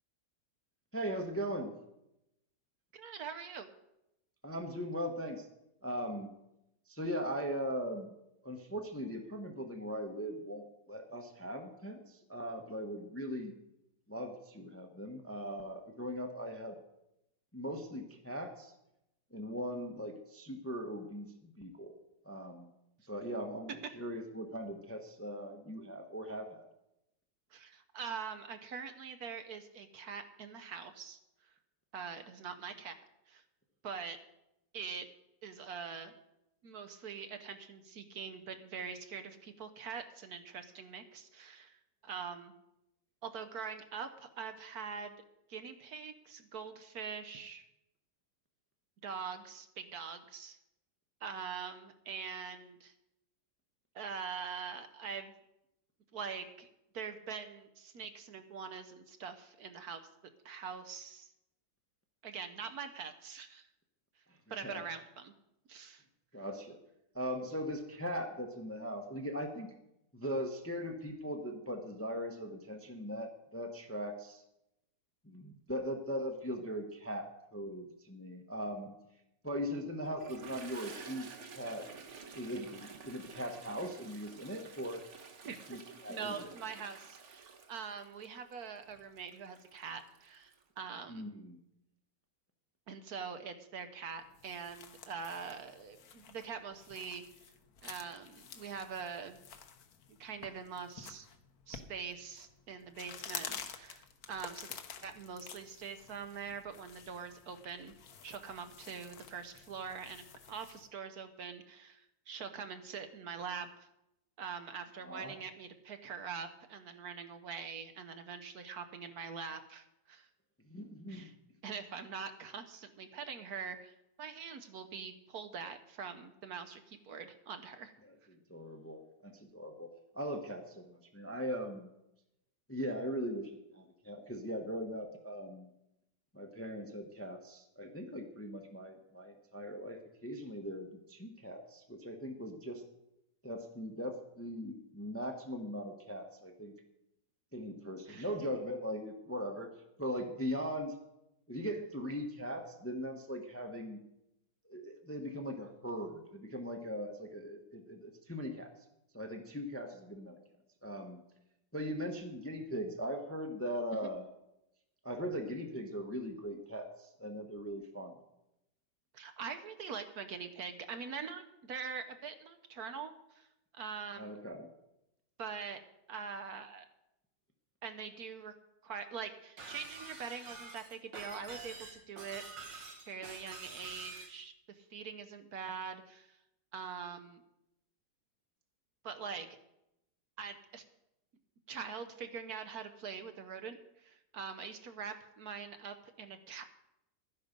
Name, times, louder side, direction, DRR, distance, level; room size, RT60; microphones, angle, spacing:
voice 1, 0.9-1.7 4.4-5.5 5.8-6.3 6.9-8.1 8.4-13.5 14.1-16.8 17.5-18.7 19.3-21.9 22.2-22.7 23.1-26.7 64.6-64.8 66.3-66.8 67.1-69.7 70.1-74.4 75.2-77.3 77.5-78.9 79.4-81.9 82.4-85.0 85.7-86.5 91.1-91.6 115.0-115.4 120.7-121.3 128.5-131.9 132.7-135.7 136.3-142.8 143.4-146.7 147.5-149.7 150.0-150.9 151.5-154.0 154.7-158.7 159.1-160.4 160.8-161.2 161.7-164.3 165.0-168.1 174.2-174.7, equal, 10° left, 4 dB, 0.7 m, -40 dB
voice 2, 2.9-3.7 27.5-31.2 31.9-32.9 33.3-33.4 33.8-34.2 34.7-35.1 35.4-36.1 36.6-42.5 43.2-45.1 45.5-47.6 49.0-50.6 51.2-52.9 53.9-55.3 56.1-56.7 56.9-60.0 60.4-61.3 62.2-63.7 64.5-65.3 65.7-66.0 85.4-91.2 92.9-97.2 97.8-99.4 100.2-101.3 101.7-107.9 108.2-113.9 114.4-120.3 121.1-121.3 121.6-127.9 148.1-148.3 163.9-164.1 169.1-173.5 173.8-174.4 175.4-175.8 176.1-176.8 177.8-178.5 178.8-182.4 183.1-186.4 186.7-187.4 189.0-189.5 190.4-190.8 191.7-196.6, right 6 dB, 60° right, 8 dB, 1.2 m, -44 dB
Toilet flush, 80.1-90.6, right 5 dB, 45° right, 1.2 m, -51 dB
sound 1, 94.2-110.9, left 7 dB, 60° left, 1.3 m, -50 dB
Shatter, 179.6-184.3, right 4 dB, 85° right, 2.3 m, -47 dB
12.5 x 10.5 x 5.2 m, 0.86 s
omnidirectional pair, 1.9 m